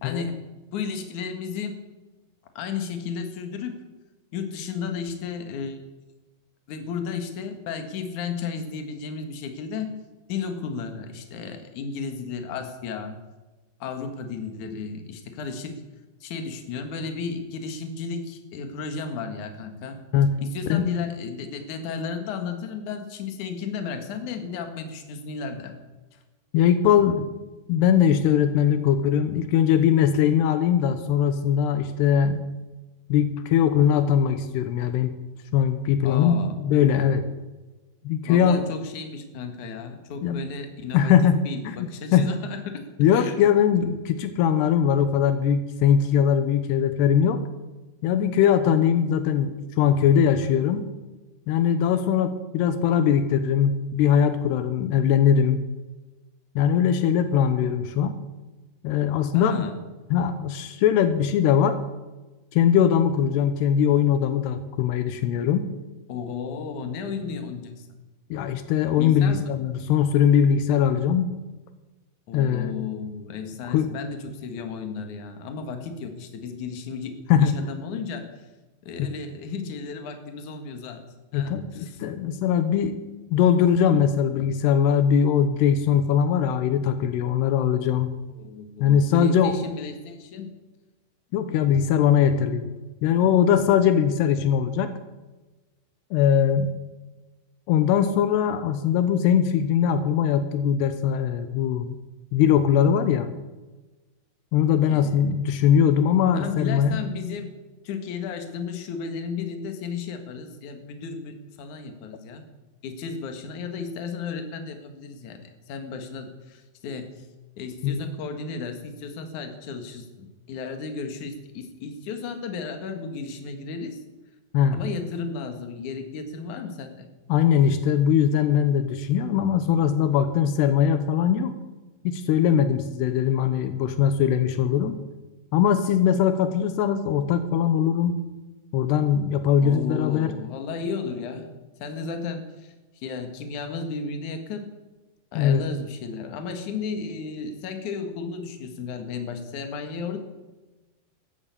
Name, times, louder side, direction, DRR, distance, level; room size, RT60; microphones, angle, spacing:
voice 1, 0.0-0.4 0.7-1.8 2.6-3.7 4.3-5.8 6.7-9.9 10.3-13.2 13.8-15.8 16.2-20.0 20.4-25.8 36.0-36.5 38.3-41.2 41.5-42.9 43.1-43.4 43.8-43.9 59.3-59.8 66.1-67.9 69.0-69.4 72.3-78.5 78.8-82.0 83.9-84.0 88.4-90.5 104.9-105.3 106.3-107.6 107.8-112.4 112.8-117.3 117.6-124.0 124.7-127.1 139.6-141.5 141.8-144.7 145.3-150.2, left 5 dB, 55° left, 6 dB, 2.8 m, -34 dB
voice 2, 26.5-27.3 27.7-32.4 33.1-35.2 35.5-37.3 38.0-38.6 40.2-40.4 40.9-42.3 43.0-47.4 48.0-50.8 51.5-55.6 56.6-58.2 58.8-59.7 60.1-61.8 62.5-65.7 68.3-71.3 72.3-72.9 73.7-73.9 77.3-77.6 79.0-79.1 81.3-83.0 83.3-88.2 88.8-89.6 91.3-92.7 93.0-94.9 96.1-96.7 97.7-102.0 102.3-103.3 104.5-107.0 117.8-118.0 124.5-124.8 127.3-131.5 132.0-135.0 135.5-138.2 138.7-140.3 145.4-145.7, left 8 dB, 85° left, 10 dB, 3.0 m, -21 dB
14.0 x 11.5 x 8.4 m, 1.2 s
omnidirectional pair, 4.7 m